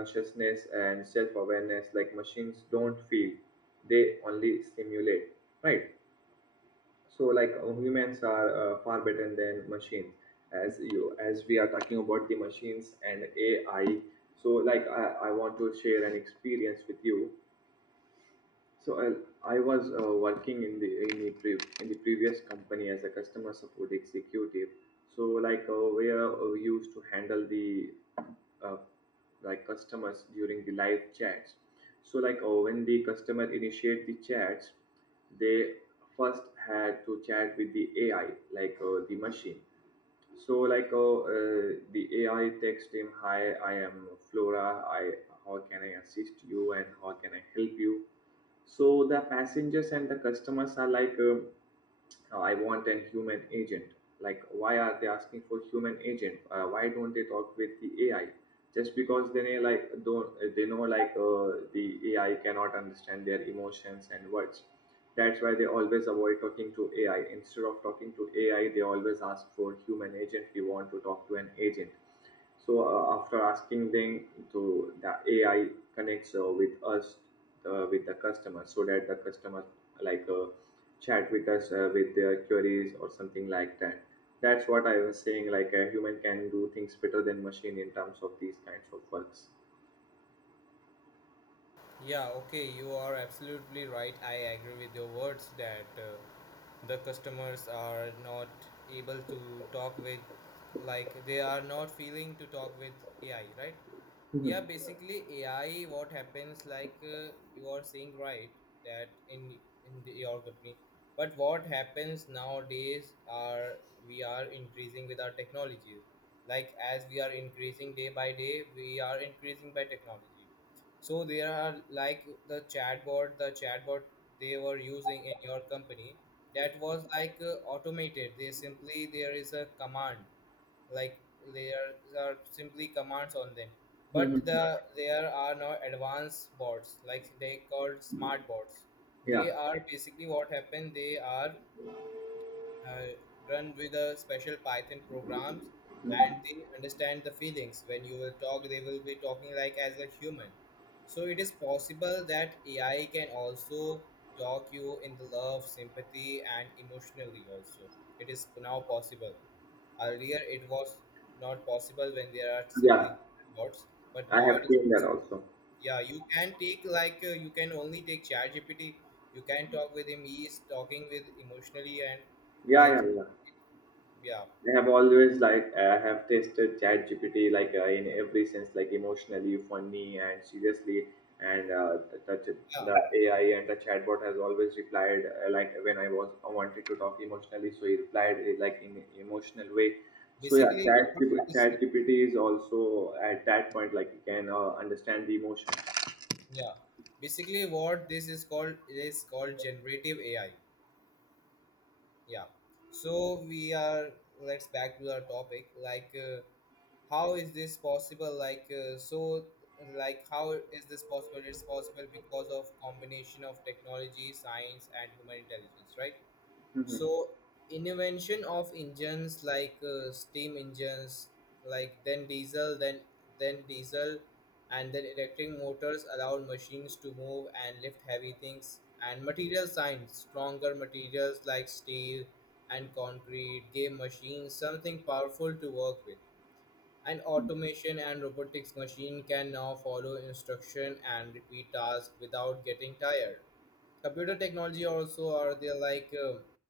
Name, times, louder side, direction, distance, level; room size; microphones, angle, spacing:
voice 1, 0.0-3.4 3.9-5.3 5.6-5.9 7.2-10.1 10.5-14.0 14.4-16.8 17.0-17.3 18.9-24.7 25.2-27.9 28.2-28.3 28.6-28.8 29.4-31.4 32.1-34.6 35.4-35.8 36.2-39.6 40.5-48.0 48.8-51.5 52.3-53.9 54.2-58.3 58.8-64.5 65.2-71.9 72.7-74.2 74.5-75.7 76.0-77.1 77.6-79.7 80.0-80.5 81.0-84.0 84.4-88.8 89.1-89.3 100.7-100.8 104.3-104.6 125.0-125.1 134.1-134.4 138.1-138.3 139.3-139.5 141.8-143.1 145.2-145.6 146.0-146.3 162.7-163.2 164.3-165.4 172.6-173.3 174.6-181.1 181.4-182.6 182.8-189.9 190.5-196.1 211.0-211.3 211.7-211.9 212.3-212.5 216.7-217.0 237.4-237.5, right 2 dB, 20° right, 0.5 m, -30 dB
voice 2, 91.8-108.5 108.8-110.7 111.2-116.0 116.5-120.5 121.0-124.0 124.4-126.1 126.5-130.2 130.9-131.1 131.4-133.7 134.1-138.7 139.2-141.6 142.8-143.2 143.5-145.6 146.1-150.5 151.1-154.1 154.4-157.9 158.2-159.3 160.0-160.9 161.4-162.8 163.5-163.8 164.1-164.7 165.8-169.0 169.3-172.2 172.8-172.9 174.2-174.5 182.7-182.9 190.4-190.9 191.5-191.6 196.5-196.7 197.2-200.6 202.3-202.5 202.9-206.4 207.1-209.5 209.8-215.7 216.0-216.1 216.9-217.3 217.7-221.3 221.6-223.0 223.4-224.2 224.7-232.3 232.7-236.2 237.0-243.4 244.0-246.4, left 2 dB, 15° left, 0.7 m, -38 dB
18.5 x 8.4 x 4.6 m
head